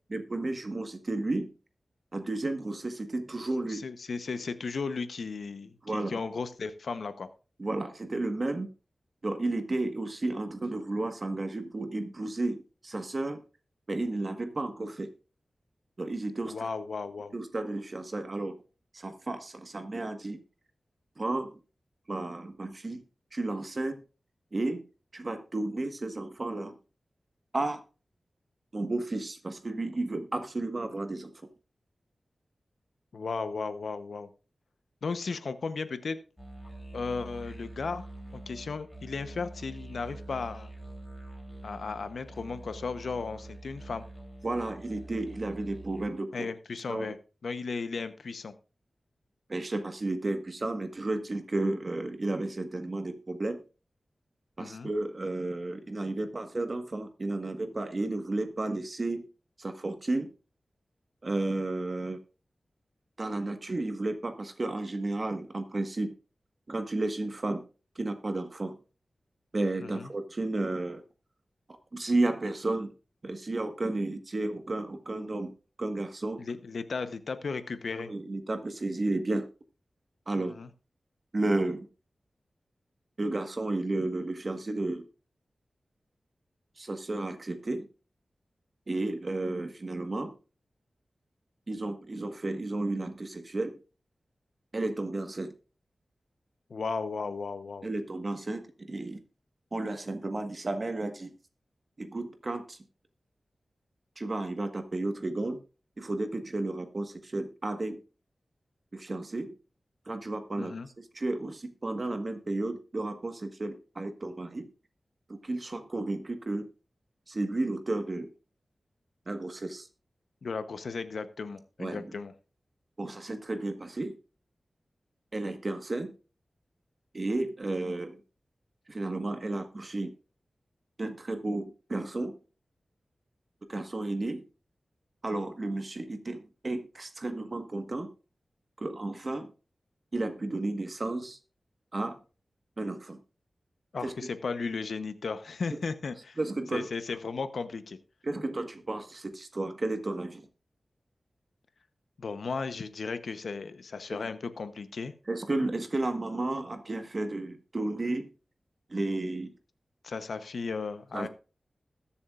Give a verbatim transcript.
Les premiers jumeaux, c'était lui. La deuxième grossesse, c'était toujours lui. C'est c'est- c'est- c'est toujours lui qui, qui, qui Voilà. engrosse les femmes, là, quoi. Voilà, c'était le même. Donc, il était aussi en train de vouloir s'engager pour épouser sa sœur, mais il ne l'avait pas encore fait. Donc, ils étaient au stade, Waouh, waouh, waouh. au stade de fiançailles. Alors, sa, fa- sa, sa mère a dit, prends ma, ma fille, tu l'enseignes et tu vas donner ces enfants-là à mon beau-fils, parce que lui, il veut absolument avoir des enfants. Waouh, waouh, waouh, waouh. Donc, si je comprends bien, peut-être euh, le gars en question, il est infertile, il n'arrive pas à, à, à mettre au monde quoi que ce soit, genre, c'était une femme. Voilà, il était, il avait des problèmes de Elle est impuissant, production. ouais. Donc, il est, il est impuissant. Mais je ne sais pas s'il était impuissant, mais toujours est-il que, euh, il avait certainement des problèmes parce que, Mhm. euh, il n'arrivait pas à faire d'enfants. Il n'en avait pas et il ne voulait pas laisser sa fortune, euh, dans la nature. Il voulait pas parce qu'en général, en principe, quand tu laisses une femme qui n'a pas d'enfant, ben, ta Mhm. fortune, euh, s'il y a personne, ben, s'il y a aucun héritier, aucun, aucun homme, aucun garçon, L'É- L'État, l'État peut récupérer. l'État peut saisir les biens. Alors, Mhm. le, le garçon et le, le, le fiancé de sa sœur a accepté et, euh, finalement, ils ont, ils ont fait, ils ont eu l'acte sexuel. Elle est tombée enceinte. Waouh, waouh, waouh, waouh. Elle est tombée enceinte et on lui a simplement dit, sa mère lui a dit, écoute, quand tu vas arriver à ta période seconde, il faudrait que tu aies le rapport sexuel avec le fiancé. Quand tu vas prendre la Mhm. grossesse, tu aies aussi pendant la même période le rapport sexuel avec ton mari pour qu'il soit convaincu que c'est lui l'auteur de la grossesse. De la grossesse, exactement. Ouais. Exactement. Bon, ça s'est très bien passé. Elle a été enceinte et, euh, finalement, elle a accouché d'un très beau garçon. Le garçon est né. Alors, le monsieur était extrêmement content qu'enfin, il a pu donner naissance à un enfant. Parce Qu'est-ce que que, c'est pas lui le géniteur. qu'est-ce que C'est, toi, c'est, c'est vraiment compliqué. qu'est-ce que toi tu penses de cette histoire? Quel est ton avis? Bon, moi, je dirais que c'est, ça serait un peu compliqué. Est-ce que, est-ce que la maman a bien fait de donner les, Ça, sa fille euh, sa, à,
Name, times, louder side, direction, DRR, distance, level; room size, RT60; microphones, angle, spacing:
voice 1, 0.1-1.5 2.1-3.8 5.8-6.2 7.6-8.7 9.2-13.4 13.9-15.1 16.0-16.7 17.3-18.5 18.9-20.4 21.2-21.5 22.1-23.0 23.3-24.0 24.5-24.8 25.1-26.8 27.5-27.8 28.7-31.3 44.4-46.5 46.9-47.1 49.5-53.6 54.6-59.2 59.6-60.3 61.2-62.2 63.2-66.1 66.7-67.6 67.9-68.7 69.5-71.0 71.9-72.9 73.2-75.5 75.8-76.4 78.1-79.4 80.3-80.5 81.3-81.9 83.2-85.0 86.8-87.8 88.9-90.3 91.7-93.8 94.7-95.5 97.8-98.6 98.9-99.2 99.7-101.3 102.0-102.8 104.2-105.6 106.0-108.0 108.9-109.5 110.1-110.7 111.1-114.7 115.3-116.7 117.3-118.3 119.3-119.9 121.8-122.1 123.0-124.1 125.3-126.1 127.1-128.2 128.9-130.1 131.0-132.3 133.7-134.4 135.2-138.1 138.8-139.5 140.1-141.4 141.9-142.2 142.8-143.2 144.0-144.1 146.4-146.9 148.2-150.4 154.1-154.2 155.3-158.3 158.9-159.5 161.1-161.3, right 2 dB, 45° right, 7 dB, 1.4 m, -32 dB
voice 2, 3.7-7.3 16.5-17.3 33.1-34.3 35.0-36.2 36.9-38.0 38.3-40.7 41.6-44.1 46.3-47.2 47.4-48.5 54.6-54.9 69.8-70.1 76.4-78.1 80.4-80.7 96.7-97.9 110.6-110.9 120.4-122.3 143.9-146.4 146.7-148.0 152.2-155.1 160.0-161.3, left 4 dB, 85° left, 11 dB, 0.8 m, -35 dB
sound 1, 36.4-46.1, right 2 dB, 15° left, 3.3 m, -45 dB
20.5 x 7.1 x 2.5 m, 0.34 s
wide cardioid pair, 80°, 0 cm